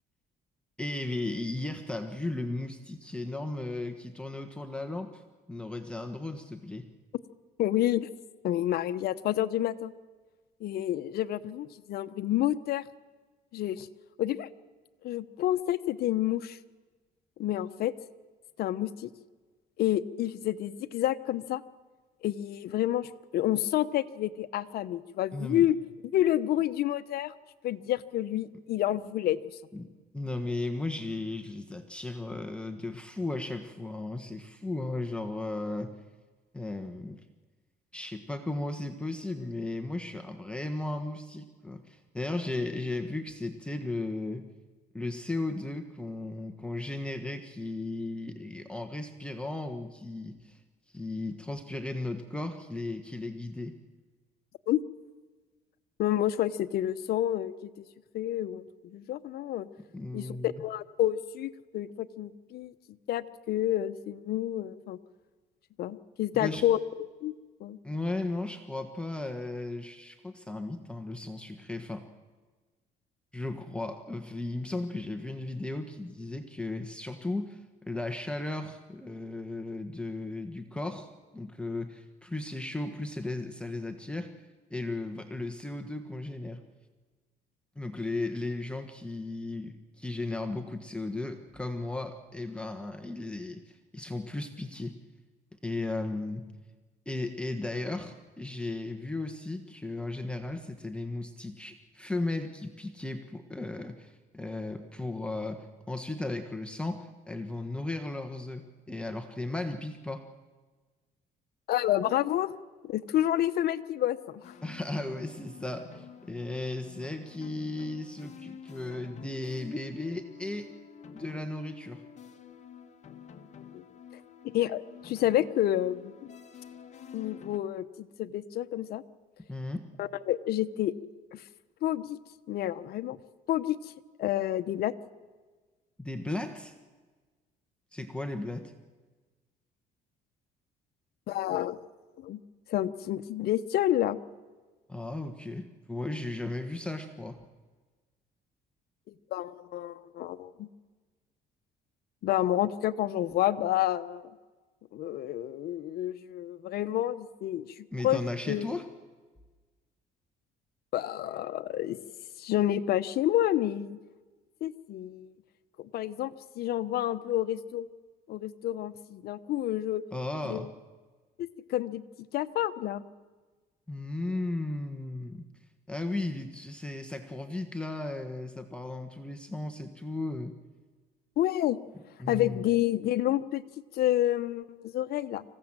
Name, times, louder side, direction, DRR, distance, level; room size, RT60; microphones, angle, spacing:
voice 1, 0.8-5.2 5.5-6.9 25.3-25.6 29.7-29.9 30.1-35.9 36.5-37.2 37.9-44.5 44.9-50.6 50.9-53.8 59.9-60.5 66.3-66.6 67.8-72.1 73.3-84.3 84.7-86.6 87.7-95.0 95.6-96.5 97.1-110.3 114.6-120.7 121.1-122.0 129.5-129.9 136.0-136.7 137.9-138.7 144.9-147.4 157.9-158.9 170.1-170.7 173.9-175.4 175.9-180.5 182.2-182.6, left 2 dB, 5° left, 6 dB, 1.4 m, -35 dB
voice 2, 7.6-8.1 8.4-9.9 10.6-12.8 13.5-13.9 14.2-14.5 15.0-16.6 17.4-17.9 18.6-19.1 19.8-21.6 22.2-25.8 26.0-27.3 27.6-29.6 54.7-54.8 56.0-57.8 58.1-59.7 60.1-62.7 63.1-65.0 65.8-67.3 67.6-67.8 111.7-112.5 112.8-114.5 123.7-123.8 124.5-126.3 127.1-129.0 130.0-130.9 131.3-131.4 131.8-132.2 132.5-133.2 133.5-133.9 134.2-134.9 141.3-141.8 142.2-142.4 142.7-144.2 149.1-150.7 152.2-154.3 154.9-158.2 158.5-158.7 160.9-162.0 162.4-164.0 164.6-165.3 165.8-167.9 168.3-170.0 170.4-170.7 171.4-172.0 172.3-173.0 181.4-181.8 182.3-183.6 183.9-185.4, left 13 dB, 65° left, 12 dB, 0.9 m, -29 dB
sound 1, 114.4-127.6, left 7 dB, 45° left, 1.5 m, -49 dB
25.5 x 16.0 x 7.5 m, 1.3 s
cardioid pair, 110°, 17 cm